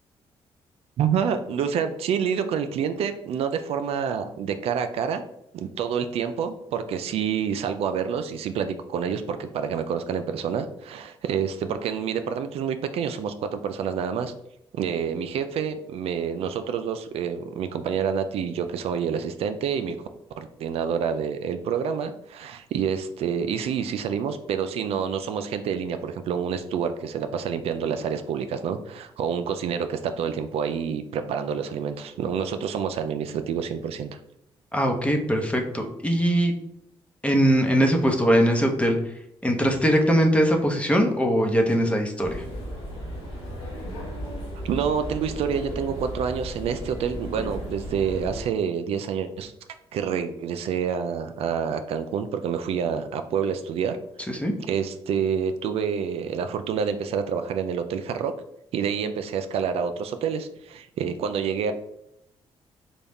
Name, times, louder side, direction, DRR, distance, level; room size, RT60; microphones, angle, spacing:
voice 1, 1.0-5.2 5.5-14.3 14.7-20.0 20.4-34.2 44.6-49.5 49.9-54.0 54.3-54.4 54.7-58.3 58.7-61.7, right 7 dB, 70° right, 8 dB, 0.4 m, -28 dB
voice 2, 34.7-36.5 37.2-39.0 39.4-42.4 54.3-54.5, equal, 10° left, 3 dB, 0.8 m, -21 dB
sound 1, 42.2-48.5, equal, 90° left, 1.2 m, -35 dB
4.1 x 2.3 x 3.5 m, 0.78 s
cardioid pair, 75°, 10 cm